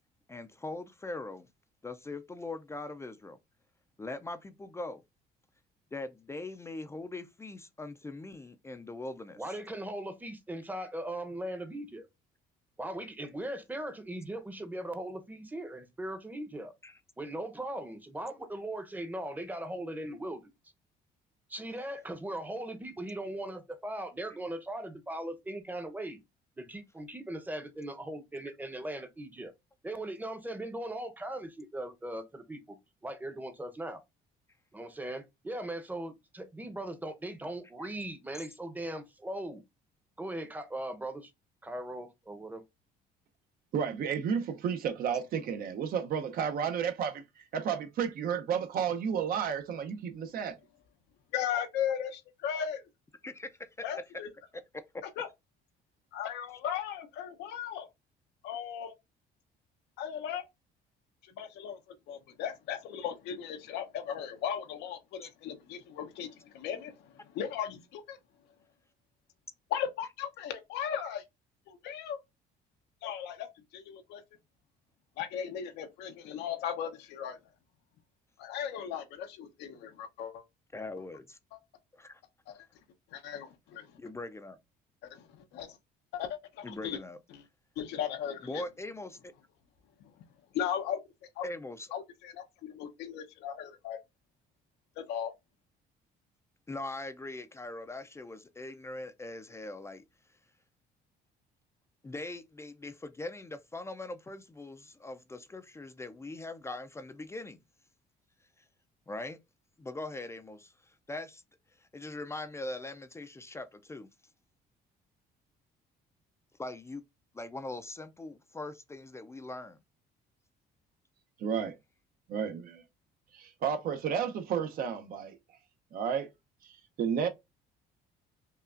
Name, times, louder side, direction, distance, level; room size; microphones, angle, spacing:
voice 1, 0.3-1.5 1.8-3.4 4.0-5.0 5.9-9.6 16.8-16.9 53.2-53.6 54.5-55.0 80.7-81.4 81.9-82.2 84.0-84.6 86.6-87.2 88.4-89.3 91.4-91.9 96.7-100.0 102.0-107.6 109.1-109.4 109.8-111.4 111.8-114.1 116.6-117.0 117.3-119.8, left 2 dB, 15° left, 0.4 m, -41 dB
voice 2, 9.3-12.1 12.8-16.7 17.2-20.5 21.5-26.2 26.6-29.5 29.8-32.8 33.0-34.0 34.7-39.6 40.2-41.3 41.6-42.6, right 1 dB, 10° right, 0.8 m, -39 dB
voice 3, 43.7-50.6 121.4-121.7 122.3-122.8 123.3-125.4 125.9-126.3 126.6-127.3, right 7 dB, 60° right, 0.7 m, -32 dB
voice 4, 51.3-52.8 53.8-54.3 55.2-55.3 56.1-57.9 58.4-58.9 60.0-60.5 61.3-61.8 62.1-68.2 69.7-71.2 71.7-72.2 73.0-73.5 73.7-74.2 75.2-77.4 78.4-80.4 82.5-82.6 83.1-84.0 85.1-85.8 86.1-87.0 87.3-87.4 87.8-88.6 90.5-91.0 91.4-91.5 91.9-94.0 95.0-95.3, left 9 dB, 85° left, 0.8 m, -37 dB
5.5 x 2.3 x 2.4 m
cardioid pair, 110°, 17 cm